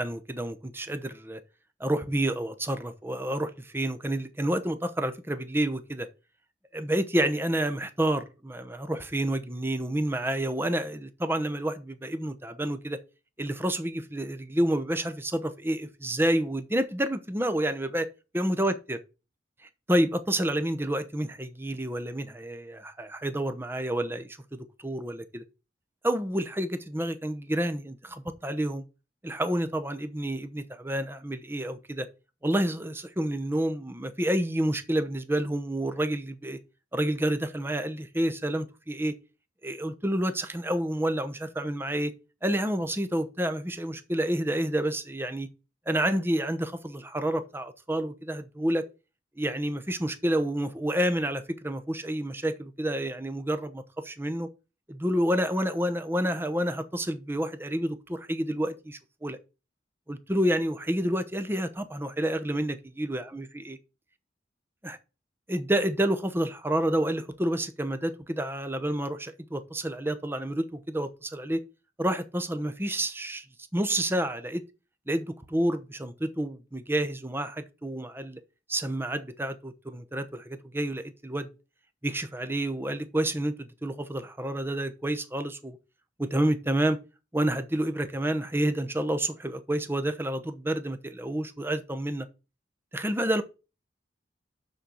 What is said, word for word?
وكده وما كنتش قادر أروح بيه أو أتصرّف و أروح لفين، وكان ال كان الوقت متأخّر على فكرة بالليل وكده. بقيت يعني أنا محتار ما ما هاروح فين وآجي منين ومين معايا، وأنا طبعًا لمّا الواحد بيبقى ابنه تعبان وكده، اللي في راسه بييجي في ل رجليه وما بيبقاش عارف يتصرّف إيه في إزاي، والدنيا بتتدربك في دماغه يعني بيبقى بيبقى متوتر. طيب أتصل على مين دلوقتي ومين هييجي لي والّا مين هي ح هيدوّر معايا والّا يشوف لي دكتور والّا كده؟ أول حاجة جات في دماغي كان جيراني، انت خبطت عليهم، الحقوني طبعًا ابني ابني تعبان أعمل إيه أو كده، والله ص صحيوا من النوم ما في أي مشكلة بالنسبة لهم، والراجل ب الراجل جاري دخل معايا قال لي: "خير سلامته في إيه؟" آآ قُلت له: "الواد سخن أوي ومولّع ومش عارف أعمل معاه إيه." قال لي: "يا عم بسيطة وبتاع ما فيش أي مشكلة اهدى، اهدى بس يعني أنا عندي عندي خافض للحرارة بتاع أطفال وكده هادّيه لك، يعني ما فيش مشكلة ومف وآمن على فكرة ما فيهوش أي مشاكل وكده يعني مجرّب ما تخافش منّه." ادّوا له وأنا وأنا وأنا وأنا ه وأنا هاتصل بواحد قريبي دكتور هييجي دلوقتي يشوفه لك. قُلت له: "يعني وهييجي دلوقتي؟" قال لي: "آه طبعًا هو هيلاقي أغلى منّك ييجي له يا عم في إيه؟" ادّا ادّا له خافض الحرارة ده وقال لي: "حُط له بس كمادات وكده على بال ما أروح شقتي وأتصل عليه، أطلّع نمرته وكده وأتصل عليه." راح اتصل ما فيش نُص ساعة لقيت لقيت دكتور بشنطته مجهّز ومعاه حاجته ومعاه ال السماعات بتاعته والترمومترات والحاجات وجاي ولقيت الواد بيكشف عليه وقال لي: "كويس إن أنتم اديتوا له خافض الحرارة ده، ده كويس خالص و وتمام التمام، وأنا هادّي له إبرة كمان هيهدى إن شاء الله والصبح يبقى كويس، هو داخل على دور برد ما تقلقوش." وقعد يطمنا. تخيل بقى ده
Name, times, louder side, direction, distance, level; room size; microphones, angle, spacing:
voice 1, 0.0-1.4 1.8-6.1 6.7-13.0 13.4-18.1 18.3-19.0 19.9-24.4 24.8-25.4 26.0-28.8 29.2-32.1 32.4-36.6 36.9-39.1 39.6-42.1 42.4-45.5 45.9-48.9 49.4-54.5 54.9-59.4 60.1-63.8 64.8-65.0 65.5-71.6 72.0-73.4 73.7-74.6 75.1-78.4 78.7-81.5 82.0-85.8 86.2-87.0 87.3-92.3 92.9-93.4, right 1 dB, 10° right, 0.9 m, -29 dB
6.5 x 6.3 x 7.0 m
head